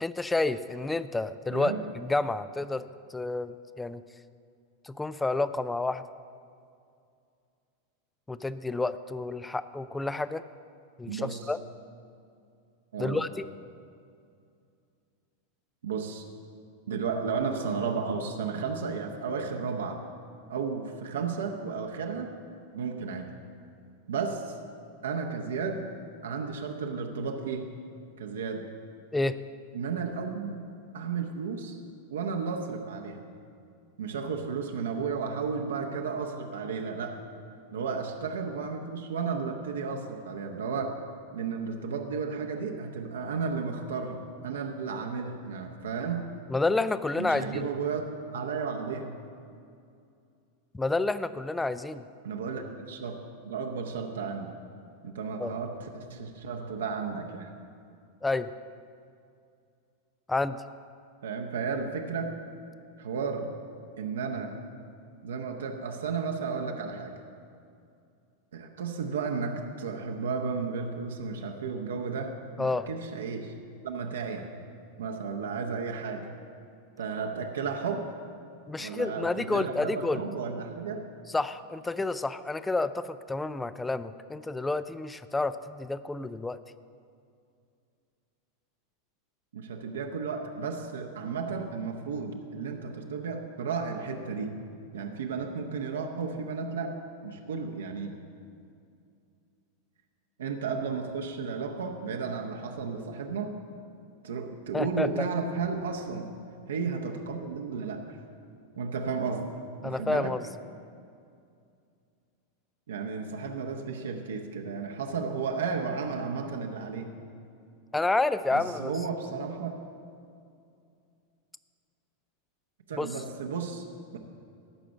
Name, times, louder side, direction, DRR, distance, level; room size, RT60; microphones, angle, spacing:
voice 1, 0.0-2.9 3.1-4.0 4.8-6.0 8.3-10.4 11.0-11.6 13.0-13.4 29.1-29.4 46.5-47.7 50.7-52.0 55.4-55.5 58.2-58.5 60.3-60.6 72.6-72.9 78.7-80.2 81.3-86.6 104.7-105.3 109.8-110.4 117.9-118.9 123.0-123.1, left 2 dB, 10° left, 14 dB, 0.4 m, -29 dB
voice 2, 1.5-1.8 11.1-11.5 12.9-13.2 15.8-16.2 16.9-20.0 20.5-22.4 22.7-23.3 24.1-24.5 25.0-25.9 26.2-27.7 28.2-28.7 29.7-30.6 30.9-31.8 32.1-33.2 34.0-37.2 37.7-41.0 41.3-46.3 47.2-49.2 52.2-54.5 55.0-57.5 61.2-62.3 63.0-63.5 64.0-64.6 65.2-67.2 68.5-73.6 73.8-74.5 75.0-76.3 77.0-78.1 78.8-81.1 89.5-94.5 94.9-97.0 97.2-98.2 100.4-103.5 104.2-106.3 106.7-108.2 108.8-109.5 109.8-110.4 112.9-117.1 118.5-119.8 122.9-123.8 124.1-124.2, right 5 dB, 65° right, 3 dB, 0.9 m, -33 dB
14.0 x 6.1 x 6.9 m, 2.4 s
figure-of-eight pair, 90°, 0 cm